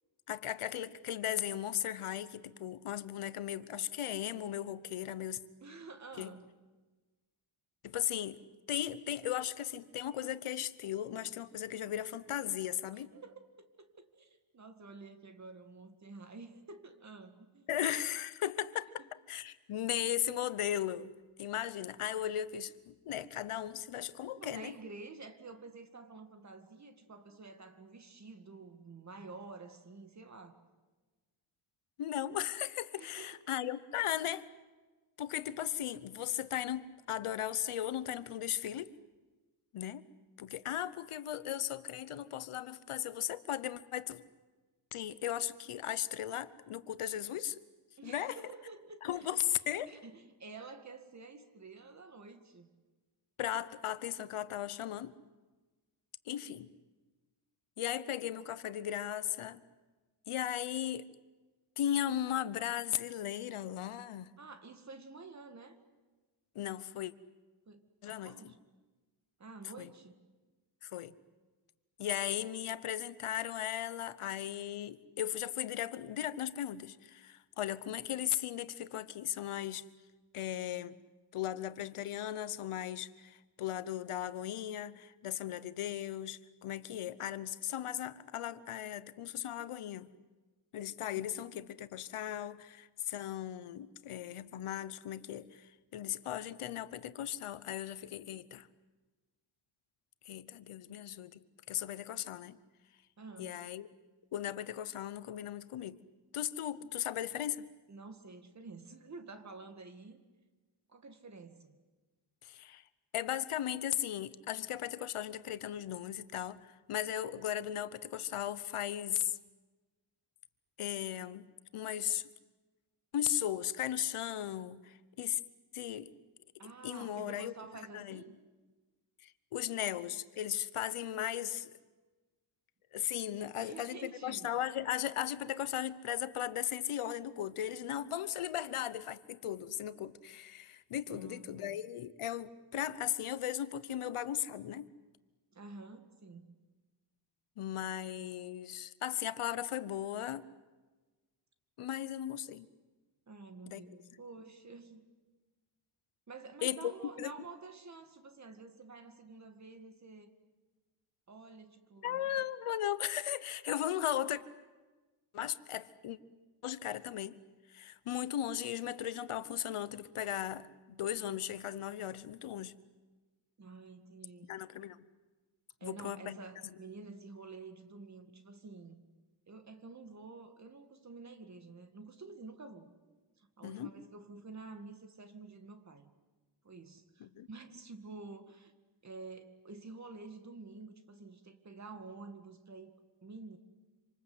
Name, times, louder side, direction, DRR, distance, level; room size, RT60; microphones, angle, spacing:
voice 1, 0.3-5.4 6.2-6.3 7.8-8.4 8.7-13.1 17.7-18.9 19.3-24.7 32.0-34.5 35.2-38.9 39.7-40.0 40.4-44.2 44.9-47.6 48.0-48.4 49.0-49.9 53.4-55.1 56.3-56.7 57.8-59.6 60.3-61.1 61.8-64.3 66.5-67.1 68.0-68.5 69.8-69.9 70.8-71.1 72.0-79.8 80.3-81.0 81.3-90.1 90.7-98.7 100.2-102.6 103.4-103.9 104.3-106.0 106.3-107.7 112.4-112.8 113.1-119.4 120.8-121.5 121.7-122.3 123.1-125.4 125.7-126.1 126.8-127.5 127.9-128.2 129.2-131.8 132.9-144.9 147.6-150.4 151.8-152.7 153.7-153.8 156.6-156.9 157.2-157.3 162.0-164.4 165.3-166.2 166.6-167.4 167.7-172.7 174.5-175.0 175.8-176.4 183.6-183.9 187.2-187.5, left 11 dB, 85° left, 15 dB, 1.1 m, -37 dB
voice 2, 5.6-6.5 12.9-17.8 24.4-30.6 32.9-33.4 48.0-49.3 49.9-52.7 64.4-65.8 67.7-68.6 69.4-70.2 103.2-103.6 107.9-110.2 110.9-111.8 126.6-128.4 133.3-134.5 141.1-141.8 145.5-146.5 153.3-155.1 156.3-160.3 161.3-162.3 173.6-174.5 175.8-179.0 179.5-182.9 183.4-186.1 186.6-188.7 189.0-192.9 193.2-193.6, right 3 dB, 35° right, 8 dB, 2.0 m, -50 dB
27.0 x 26.5 x 8.0 m, 1.2 s
wide cardioid pair, 175°, 49 cm